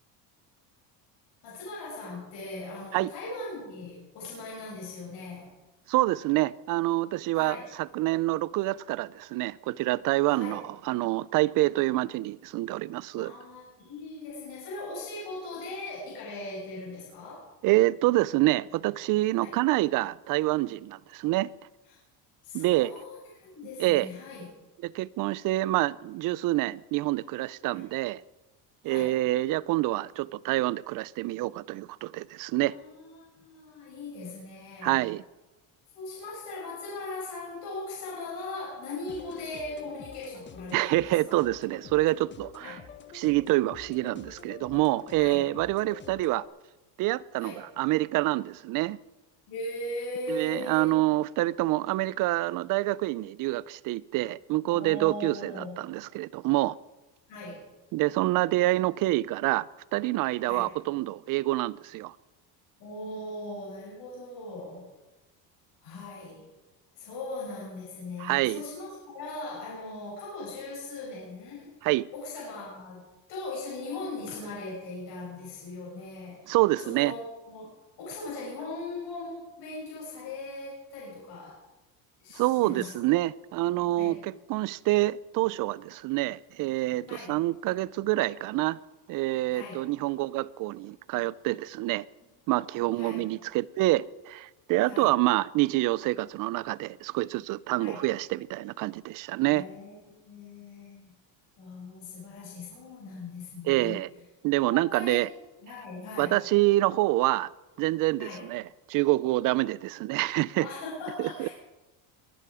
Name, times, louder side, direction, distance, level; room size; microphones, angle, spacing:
voice 1, 1.4-5.5 7.3-7.6 10.3-10.6 13.1-17.5 19.4-19.6 21.8-22.0 22.4-24.5 27.7-27.8 28.8-29.1 32.5-35.0 35.9-41.4 42.6-42.9 45.2-45.4 47.4-47.6 49.5-51.0 54.7-55.9 57.3-57.7 60.4-60.7 62.8-64.9 65.8-66.5 67.0-77.7 78.0-81.6 82.2-82.9 84.0-84.2 87.0-87.3 89.5-89.8 92.9-93.2 94.8-95.1 97.8-98.0 99.4-101.1 101.6-104.1 104.6-105.2 105.6-106.4 108.2-108.4 110.6-111.5, left 2 dB, 70° left, 6.6 m, -39 dB
voice 2, 5.9-13.3 17.6-21.5 22.5-22.9 23.8-24.1 24.8-28.2 28.8-32.7 34.8-35.2 40.7-42.8 43.1-46.4 47.0-49.0 50.3-56.8 57.9-62.1 68.2-68.6 71.8-72.1 76.5-77.1 82.3-88.8 89.1-92.0 92.5-99.6 103.7-104.1 104.4-105.3 106.2-107.5 107.8-108.6 108.9-110.7 111.2-111.5, right 18 dB, 50° right, 0.4 m, -27 dB
sound 1, 39.1-46.5, left 6 dB, 25° left, 1.0 m, -48 dB
22.0 x 9.9 x 4.9 m
cardioid pair, 145°, 44 cm